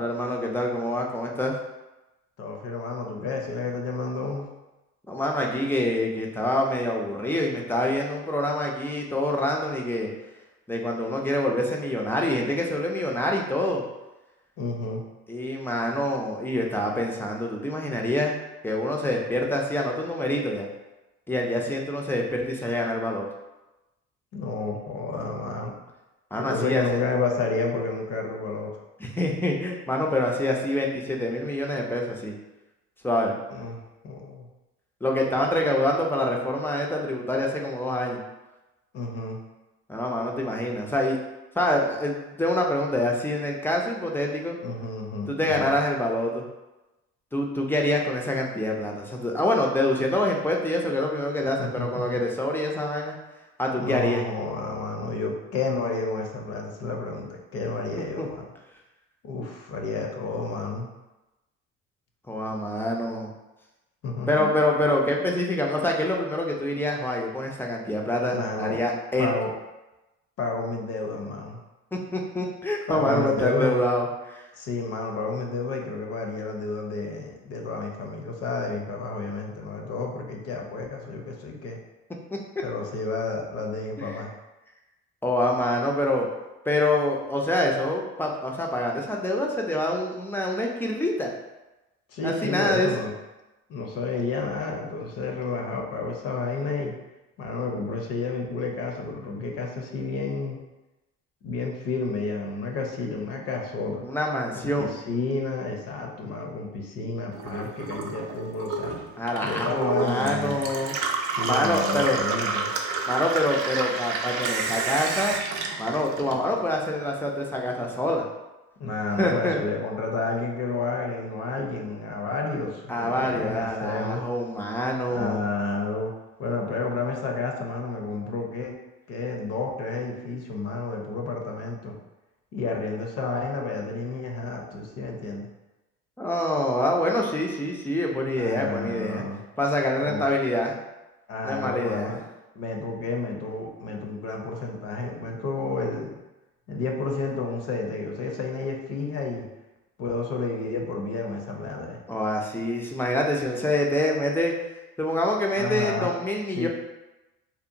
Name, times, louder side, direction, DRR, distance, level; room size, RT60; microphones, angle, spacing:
voice 1, 0.0-1.6 5.1-10.1 10.7-13.8 15.3-18.4 18.6-20.7 21.3-23.3 26.3-27.0 29.0-32.3 33.0-33.3 35.0-38.2 39.9-41.2 41.6-44.6 45.3-46.4 47.3-53.1 53.6-54.2 58.2-58.3 62.3-63.3 64.3-69.3 71.9-74.4 82.3-82.4 84.0-84.2 85.2-86.3 86.7-91.3 92.2-92.9 104.0-104.9 109.2-110.9 111.4-112.2 113.1-115.4 115.8-118.3 119.2-119.6 122.9-125.4 136.2-139.2 139.6-140.8 141.4-142.1 152.1-154.5 155.0-156.7, left 1 dB, 10° left, 0 dB, 0.3 m, -26 dB
voice 2, 2.4-4.5 14.6-15.0 24.3-25.7 26.4-28.7 33.5-34.5 38.9-39.4 44.6-45.7 51.6-52.2 53.8-58.4 59.2-60.9 64.0-64.6 68.3-68.8 69.2-69.5 70.4-71.6 72.9-73.8 74.5-81.8 82.6-84.3 92.1-93.1 93.7-96.9 97.4-100.6 101.4-104.1 104.5-109.0 109.4-110.7 111.3-112.7 118.8-124.2 125.1-126.1 126.4-128.8 129.1-132.0 132.5-135.5 138.4-139.4 140.0-140.2 141.3-142.2 142.5-146.2 146.7-149.5 150.0-152.0 155.5-156.1 156.5-156.7, left 3 dB, 55° left, 2 dB, 0.6 m, -30 dB
Gurgling / Water tap faucet / Sink (filling or washing), 107.3-116.8 117.2-118.0, right 4 dB, 75° right, 0.4 m, -30 dB
2.8 x 2.1 x 2.5 m, 1.0 s
supercardioid pair, 95°, 29 cm